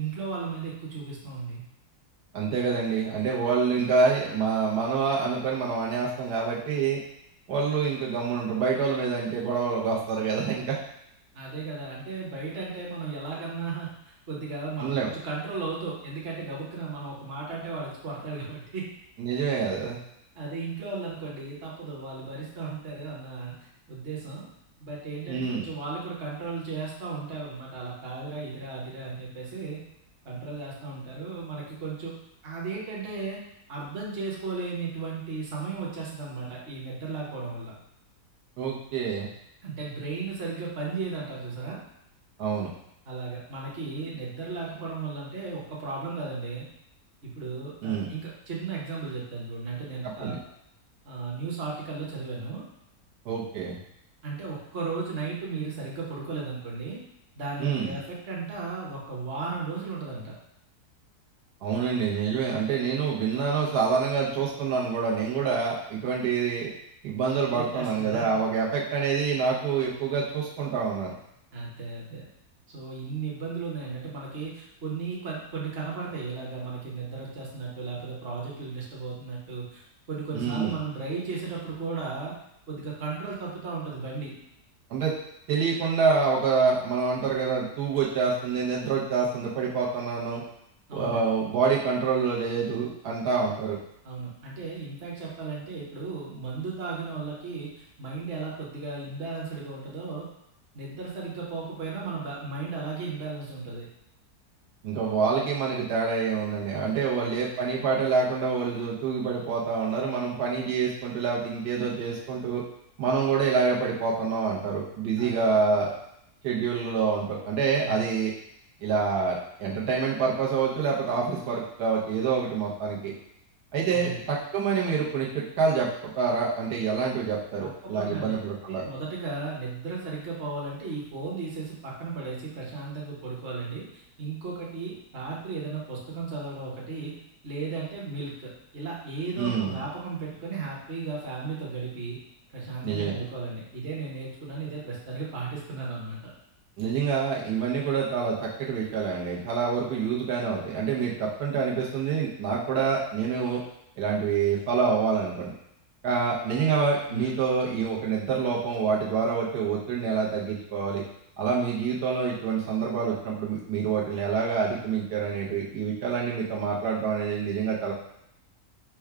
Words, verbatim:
ఇంట్లో వాళ్ళ మీద ఎక్కువ చూపిస్తూ ఉంది. అంతే కదండి. అంటే వాళ్ళు ఇంకా మా మనం అనుకొని మనం అనేస్తాం కాబట్టి వాళ్ళు ఇంకా గమ్మునుంటారు. బయట వాళ్ళ మీద అంటే గొడవలకు వస్తారు కదా ఇంకా. అదే కదా! అంటే బయటంటే మనం ఎలాగన్నా కొద్దిగా మనం అనలేం. కొంచెం కంట్రోల్ అవుతాం. ఎందుకంటే గబుక్కున మనం ఒక మాట అంటే వాడొచ్చి కొడతాడు కాబట్టి. నిజమే కదా! అదే ఇంట్లో వాళ్ళనుకోండి తప్పదు. వాళ్ళు భరిస్తా ఉంటారు అన్న ఉద్దేశం. బట్ ఏంటంటే హ్మ్. కొంచెం వాళ్ళు కూడా కంట్రోల్ చేస్తా ఉంటారనమాట. అలా కాదురా, ఇదిరా, అదిరా అని చెప్పేసి కంట్రోల్ చేస్తా ఉంటారు. మనకి కొంచెం అదేంటంటే అర్థం చేసుకోలేనిటువంటి సమయం వచ్చేస్తదనమాట ఈ నిద్ర లేకపోవడం వల్ల. ఓకే. అంటే బ్రెయిన్ సరిగ్గా పని చేయదంటారు చూసారా? అవును. అలాగా మనకి నిద్ర లేకపోవడం వల్ల అంటే ఒక్క ప్రాబ్లమ్ కాదండి. ఇప్పుడు ఆహ్, హ్మ్. ఇంకా చిన్న ఎగ్జాంపుల్ చెప్తాను చూడండి. అంటే నేనొక చెప్పండి. ఆహ్, న్యూస్ ఆర్టికల్‌లో చదివాను. ఓకే. అంటే ఒక్కరోజు నైట్ మీరు సరిగ్గా పడుకోలేదనుకోండి, దాని యొక్క హ్మ్. ఎఫెక్ట్ అంట ఒక వారం రోజులు ఉంటదంట. అవునండి. నిజమే. అంటే నేను విన్నాను, సాధారణంగా చూస్తున్నాను గూడా. నేను గూడా ఇటువంటి ఇబ్బందులు ఫేస్ పడుతున్నాను గదా! చేస్తున్నారా? ఆ ఒక ఎఫెక్ట్ అనేది నాకు ఎక్కువగా చూసుకుంటా ఉన్నాను. అదే. అదే. సో, ఇన్ని ఇబ్బందులున్నాయండి. అంటే మనకి కొన్ని కొన్ కొన్ని కనపడతాయి. ఇలాగ మనకి నిద్రొచ్చేస్తున్నట్టు, లేకపోతే ప్రాజెక్టులు డిస్టర్బ్ అవుతున్నట్టు. కొన్ని కొన్ని సార్లు హ్మ్. మనం డ్రైవ్ చేసేటప్పుడు కూడా కొద్దిగా కంట్రోల్ తప్పుతా ఉంటది బండి. అంటే తెలియకుండా ఒక మనం అంటారు గదా! తూగొచ్చేస్తుంది, నిద్రొచ్చేస్తుంది, పడిపోతున్నాను, అవును. ఆహ్, బాడీ కంట్రోల్‌లో లేదు అంటా ఉంటారు. అవును. అంటే ఇన్‌ఫాక్ట్ చెప్పాలంటే ఇప్పుడు మందు తాగినోళ్ళకి మైండ్ ఎలా కొద్దిగా ఇంబాలెన్స్‌డ్‌గా ఉంటదో, నిద్ర సరిగ్గా పోకపోయినా మన బ మైండ్ అలాగే ఇంబాలెన్స్ ఉంటది. ఇంకా వాళ్ళకి మనకి తేడా ఏముందండి. అంటే వాళ్ళు ఏ పని పాట లేకుండా వాళ్ళు తూగి పడిపోతా ఉన్నారు. మనం పని చేసుకుంటూ లేకపోతే ఇంకేదో చేసుకుంటూ మనం గూడా ఇలాగే పడిపోతున్నాం అంటారు. అదే. బిజీగా షెడ్యూల్‌లో ఉంటూ. అంటే అది ఇలా ఎంటర్‌టైన్‌మెంట్ పర్పస్ అవ్వచ్చు, లేకపోతే ఆఫీస్ వర్క్ కావచ్చు. ఏదో ఒకటి మొత్తానికి. అయితే అవును. టక్కుమని మీరు కొన్ని చిట్కాలు చెప్తారా? అంటే ఎలాంటివి చెప్తారు? ఇలాగ తప్పకుండా అండి. ఇబ్బంది అంటే పడకుండా? మొదటగా నిద్ర సరిగ్గా పోవాలంటే ఈ ఫోను తీసేసి పక్కన పడేసి ప్రశాంతంగా పడుకోవాలండి. ఇంకొకటి రాత్రి ఏదైనా పుస్తకం చదవడం ఒకటి, లేదంటే మిల్క్. ఇలా ఏదో ఒక హ్మ్. వ్యాపకం పెట్టుకొని హ్యాపీగా ఫ్యామిలీతో గడిపి ప్రశాంతంగా నిజమే. పడుకోవాలండి. ఇదే నేను నేర్చుకున్నాను. ఇదే ప్రస్తుతానికి పాటిస్తున్నాననమాట. నిజంగా ఇవన్నీ కూడా చాలా చక్కటి విషయాలే అండి. చాలా వరకు యూజ్‌గానే అవుతాయి. అంటే మీరు చెప్తుంటే అనిపిస్తుంది నాకు కూడా నేను ఇలాంటివి ఫాలో అవ్వాలనుకోని. ఆహ్, నిజంగా మీతో ఈ ఒక నిద్ర లోపం వాటి ద్వారా వచ్చే ఒత్తిడిని ఎలా తగ్గించుకోవాలి? అలా మీ జీవితంలో ఇటువంటి సందర్భాలు వచ్చినప్పుడు మీ మీరు వాటిని ఎలాగా అధిగమించారనేటివి ఈ విషయాలన్నీ మీతో మాట్లాడడం అనేది నిజంగా చాలా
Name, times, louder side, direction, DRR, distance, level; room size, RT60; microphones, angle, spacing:
voice 1, 0.0-1.6 11.3-18.9 20.3-24.4 24.8-29.8 30.2-32.1 32.4-33.4 33.7-37.7 39.6-41.8 43.0-46.7 47.2-50.3 51.0-52.6 54.2-57.0 57.4-60.3 67.5-68.2 71.5-72.2 72.7-82.3 82.7-84.3 90.9-91.2 94.0-100.3 100.7-103.9 107.1-107.5 115.2-115.5 117.8-118.0 123.9-124.2 127.6-128.3 128.7-137.2 137.4-142.2 142.5-146.3 156.5-156.7 157.1-157.3, right 4 dB, 45° right, -4 dB, 1.1 m, -35 dB
voice 2, 2.3-7.0 7.5-10.8 14.8-15.1 19.2-20.0 25.3-25.7 38.6-39.3 42.4-42.7 47.8-48.1 50.2-50.4 53.2-53.8 57.6-57.9 61.6-66.7 67.0-71.1 80.3-80.8 84.9-85.1 85.5-90.4 90.9-93.8 104.8-112.6 113.0-115.9 116.4-118.3 118.8-123.1 123.7-128.8 139.4-139.8 142.8-143.1 146.8-153.6 154.0-155.5 156.0-161.0 161.4-167.9, right 5 dB, 75° right, -5 dB, 1.3 m, -27 dB
4.6 x 2.2 x 4.7 m, 0.78 s
omnidirectional pair, 1.7 m